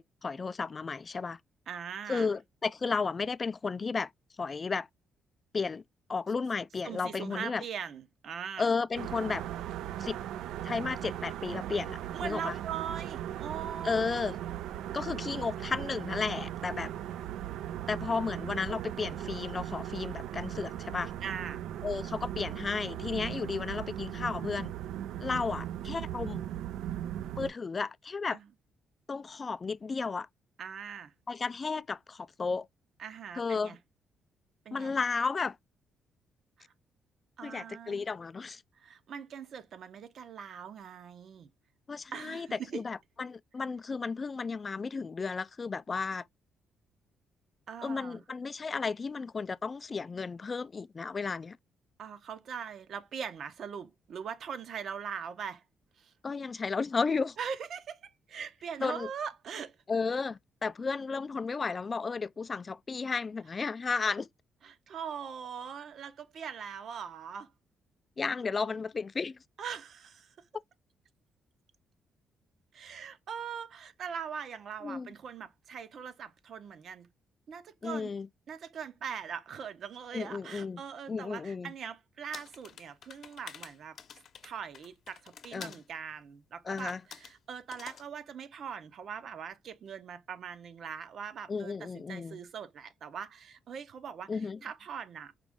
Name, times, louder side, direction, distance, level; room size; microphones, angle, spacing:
voice 1, 0.0-1.4 2.1-4.1 4.4-4.9 5.5-5.8 6.1-7.6 8.6-9.4 10.0-10.2 10.6-12.5 13.8-14.4 14.9-16.9 17.9-21.1 21.8-24.7 25.2-26.4 27.4-28.4 29.1-30.3 31.3-32.7 33.3-33.8 34.7-35.6 37.4-38.6 41.9-46.2 47.8-51.6 56.2-57.4 58.8-59.1 59.9-64.3 68.2-69.4 74.8-75.1 77.8-78.3 80.1-80.8 81.1-81.7 85.5-85.7 86.7-87.0 91.5-92.4 94.3-94.6, left 4 dB, 35° left, 0.3 m, -33 dB
voice 2, 1.7-2.3 6.8-8.7 12.1-13.9 21.2-21.7 28.3-28.5 30.6-31.1 33.0-33.8 34.6-34.9 36.6-36.7 37.4-38.0 38.8-41.5 42.1-42.8 47.7-48.2 52.0-55.6 56.0-56.1 57.4-59.8 64.6-67.5 69.6-70.4 72.7-77.1 77.5-78.1 78.5-84.0 84.4-95.3, right 7 dB, 60° right, 0.8 m, -41 dB
sound 1, 8.9-27.5, right 11 dB, 85° right, 0.3 m, -38 dB
Typing on Computer Keyboard, 82.3-85.8 86.8-87.3 87.7-88.0, left 7 dB, 60° left, 0.8 m, -48 dB
4.9 x 2.4 x 3.5 m
cardioid pair, 90°, 0 cm